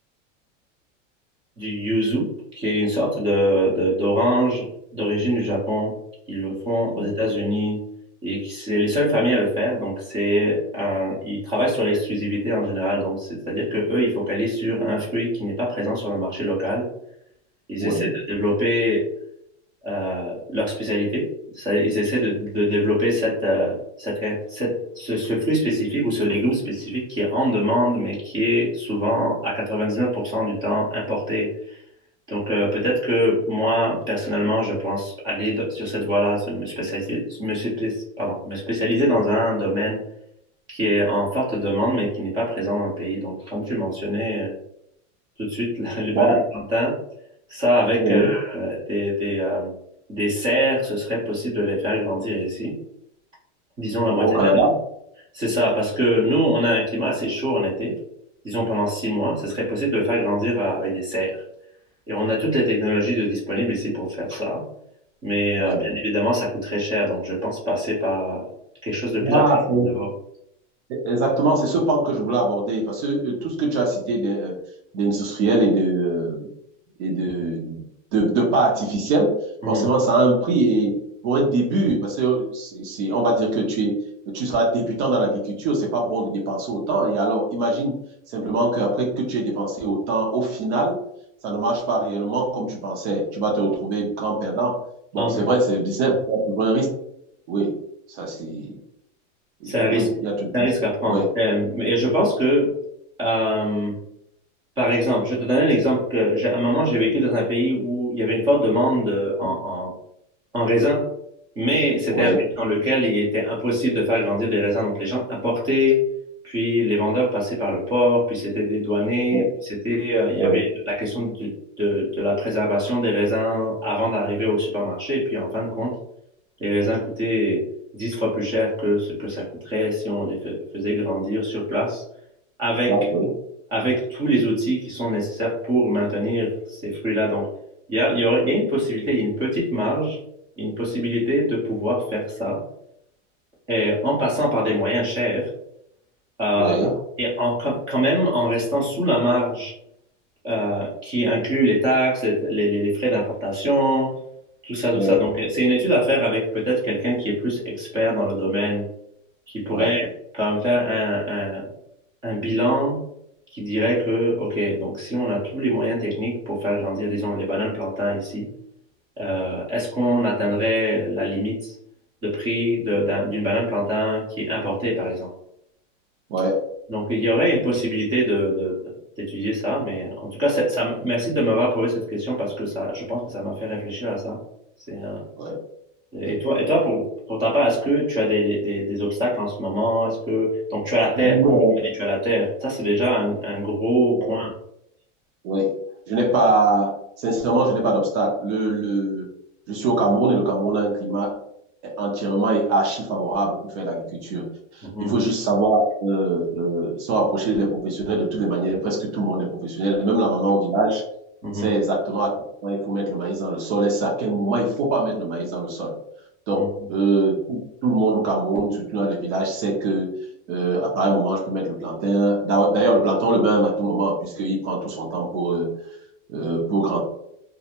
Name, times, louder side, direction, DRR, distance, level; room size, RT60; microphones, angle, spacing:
voice 1, 1.6-4.7 4.9-5.9 6.3-7.8 8.2-16.9 17.7-19.0 19.8-31.8 32.3-40.0 40.7-44.5 45.4-46.9 47.5-49.7 50.1-52.8 53.8-54.6 55.3-57.9 58.4-61.4 62.1-64.6 65.2-68.4 68.8-69.4 69.8-70.1 79.6-79.8 95.2-95.5 99.6-100.1 100.5-102.7 103.2-104.0 104.8-109.9 110.5-111.0 111.6-116.0 116.4-119.4 119.8-121.5 121.8-125.9 126.6-127.6 127.9-132.0 132.6-132.9 133.7-137.5 137.9-140.2 140.6-142.6 143.7-145.5 146.4-149.7 150.4-154.1 154.6-158.8 159.5-160.1 160.3-161.7 162.2-163.0 163.5-168.5 169.2-171.8 172.2-175.3 176.9-178.8 179.2-184.4 184.9-185.2 186.1-191.4 191.8-194.5 204.8-205.2 211.4-211.7 216.5-216.7, equal, 15° right, -5 dB, 0.3 m, -23 dB
voice 2, 17.8-18.1 46.1-46.4 48.0-48.3 54.1-54.8 65.6-65.8 69.2-69.9 70.9-74.6 74.9-76.5 77.0-77.8 78.1-79.4 79.7-80.9 81.2-84.0 84.3-88.0 88.3-91.0 91.4-94.8 95.1-96.9 97.5-97.7 98.1-98.8 99.6-100.5 101.0-101.3 112.1-112.4 119.3-119.4 120.4-120.6 132.9-133.3 146.6-146.9 154.9-155.2 159.7-159.9 176.3-176.6 185.4-185.6 191.2-191.7 194.2-194.3 195.4-195.7 196.1-199.3 199.7-201.4 201.8-204.5 204.8-211.0 211.5-212.4 212.6-215.9 216.5-220.1 220.5-225.7 226.3-227.0, right 2 dB, 65° right, -2 dB, 0.8 m, -22 dB
2.4 x 2.0 x 2.8 m, 0.74 s
supercardioid pair, 160°, 37 cm